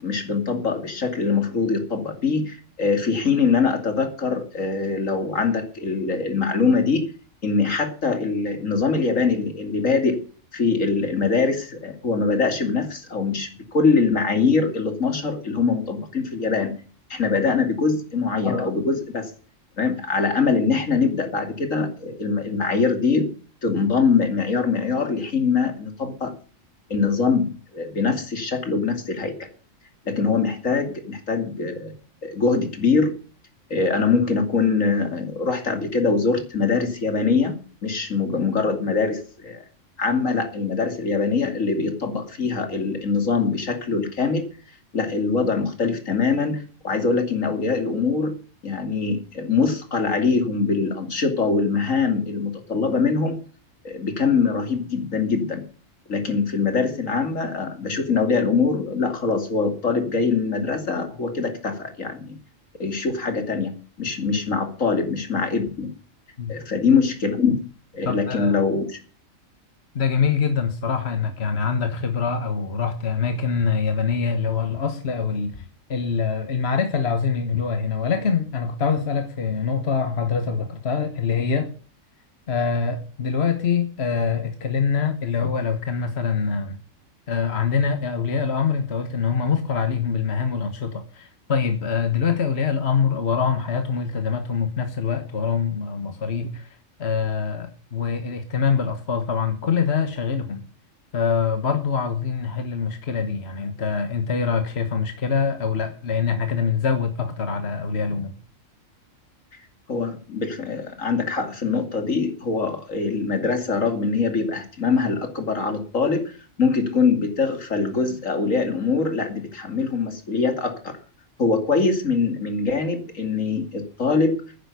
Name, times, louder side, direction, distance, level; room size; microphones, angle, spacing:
voice 1, 0.0-7.0 7.4-10.2 10.5-16.7 17.1-19.3 19.8-23.3 23.6-26.3 26.9-29.3 30.1-31.9 32.2-33.1 33.7-37.6 37.8-39.6 40.0-44.4 44.9-48.3 48.6-53.4 53.8-55.6 56.1-62.4 62.8-63.7 64.0-65.9 66.5-67.6 67.9-68.9 109.9-121.0 121.4-124.4, left 4 dB, 75° left, 2.9 m, -23 dB
voice 2, 68.0-68.5 69.9-75.6 75.9-81.7 82.5-86.8 87.3-100.6 101.1-108.3, left 6 dB, 55° left, 1.5 m, -24 dB
11.0 x 10.5 x 8.3 m
omnidirectional pair, 1.4 m